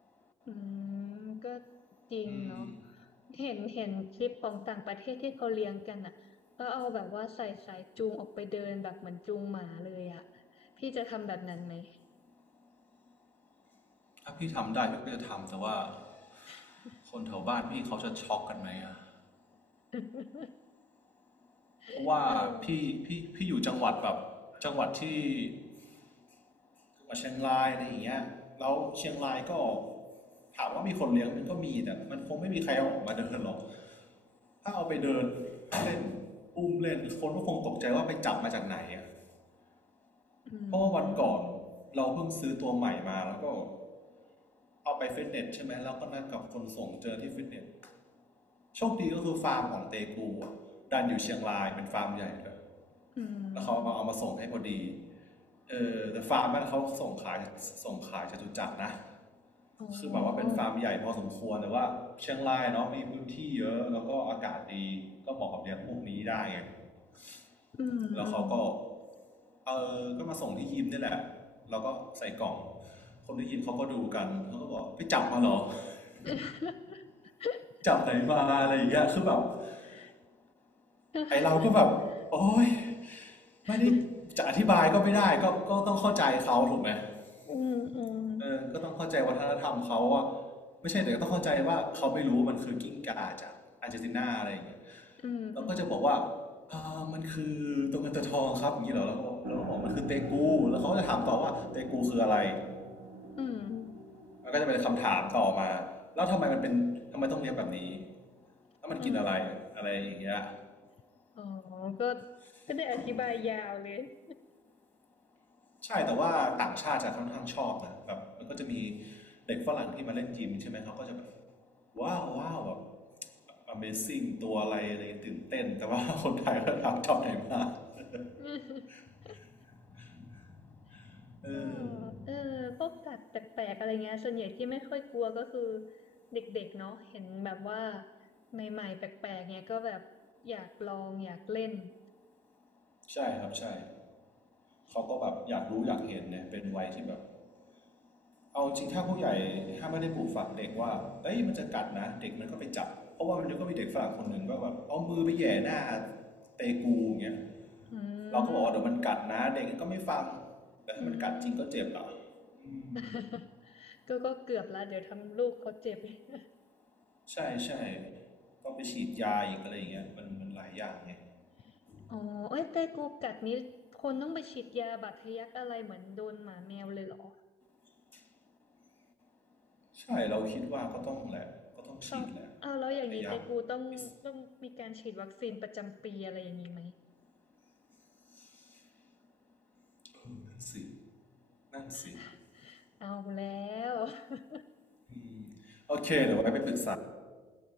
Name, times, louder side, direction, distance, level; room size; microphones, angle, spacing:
voice 1, 0.5-1.6 2.1-12.0 16.4-17.0 19.9-20.5 21.8-22.8 40.5-41.4 53.2-54.0 59.8-60.6 67.7-68.6 76.2-77.0 77.4-77.8 79.9-80.1 81.1-81.7 83.6-84.0 87.5-88.5 95.2-95.9 103.3-103.9 109.0-109.4 111.4-112.2 112.7-114.4 128.4-128.9 129.2-129.4 131.5-138.0 138.5-140.0 140.4-141.9 157.9-158.8 161.0-161.7 162.9-166.5 171.6-171.8 172.1-177.4 182.0-182.3 182.6-186.9 191.9-194.6, left 7 dB, 35° left, 0.8 m, -38 dB
voice 2, 2.3-2.8 14.3-16.1 16.4-16.7 17.1-19.0 22.0-25.6 27.1-29.9 30.5-33.9 34.6-36.3 36.6-39.1 40.7-41.7 41.9-43.8 44.8-47.7 48.7-50.6 50.9-52.6 53.6-55.1 55.7-59.1 59.9-66.8 67.2-67.4 68.1-68.9 69.7-71.4 71.7-72.7 73.3-76.4 77.8-79.9 81.3-83.4 83.7-84.1 84.4-87.2 88.4-90.4 90.8-95.1 95.6-96.4 96.7-102.7 104.4-108.1 108.8-110.6 112.9-113.2 115.8-119.2 119.5-121.3 121.9-122.9 123.7-128.4 128.9-129.0 130.0-130.3 130.9-131.0 131.4-132.2 143.1-143.9 144.9-147.3 148.5-156.2 156.6-157.6 158.3-160.5 160.9-162.2 162.6-163.1 167.3-168.1 168.6-171.2 171.9-172.0 180.0-182.5 182.9-183.4 190.1-190.9 191.7-192.2 195.1-195.5 195.9-197.0, left 2 dB, 10° left, 2.8 m, -32 dB
sound 1, 99.4-105.6, right 2 dB, 75° right, 3.3 m, -41 dB
22.0 x 17.0 x 9.9 m
cardioid pair, 110°, 17 cm